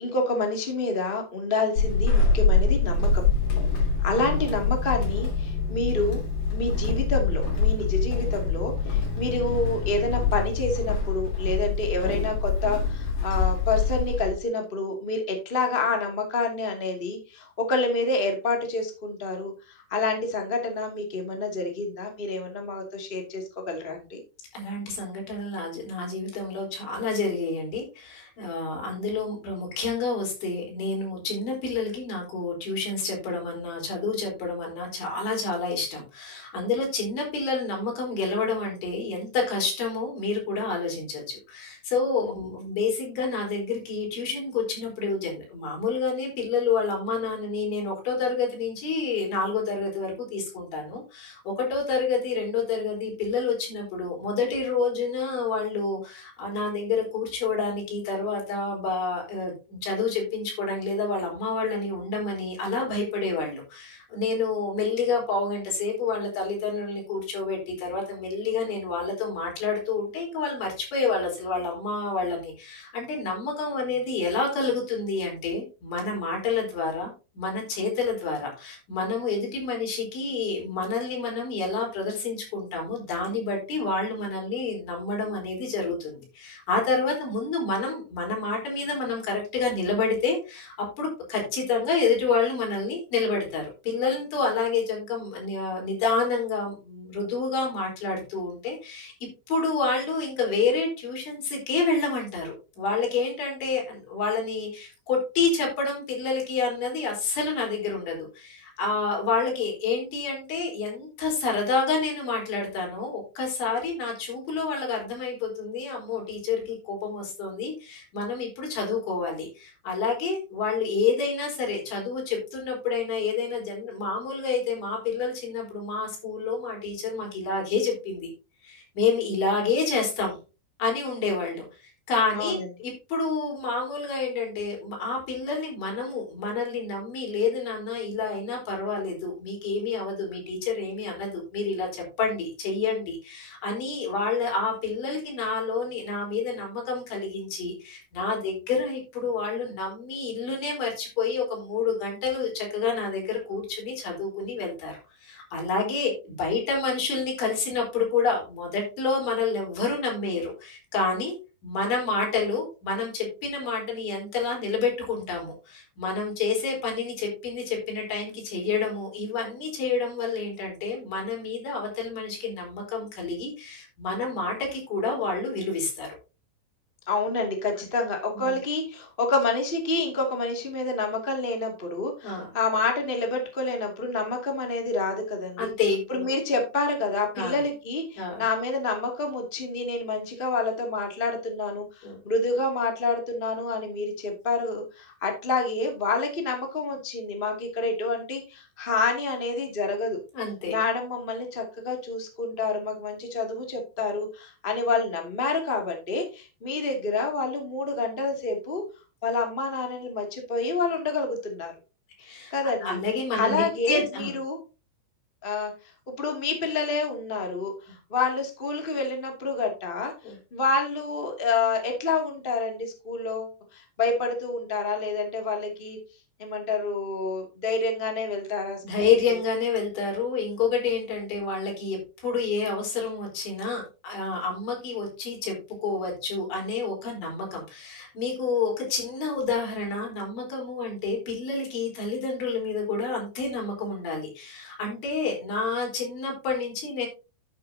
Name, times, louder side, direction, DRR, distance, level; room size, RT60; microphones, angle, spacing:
voice 1, 0.0-3.2 4.0-6.2 6.5-24.2 42.2-42.4 132.3-132.7 177.1-185.7 186.1-200.2 200.7-208.8 209.2-211.7 212.5-213.0 213.4-214.6 215.4-215.7 216.1-220.1 220.5-226.0 226.4-229.0, left 3 dB, 20° left, 2 dB, 1.5 m, -28 dB
Walk footsteps / Squeak, 1.8-14.4, left 4 dB, 50° left, 4.1 m, -24 dB
voice 2, 24.5-99.1 99.5-128.3 128.6-130.4 130.8-154.9 155.2-161.4 161.6-176.1 178.4-178.6 182.2-182.5 185.6-186.4 187.4-187.6 188.2-188.5 192.0-192.2 200.3-200.8 212.2-212.5 212.8-214.4 220.2-220.4 228.8-235.6 235.8-247.1, left 4 dB, 90° left, 0 dB, 6.6 m, -28 dB
12.0 x 8.9 x 2.8 m, 0.30 s
omnidirectional pair, 5.2 m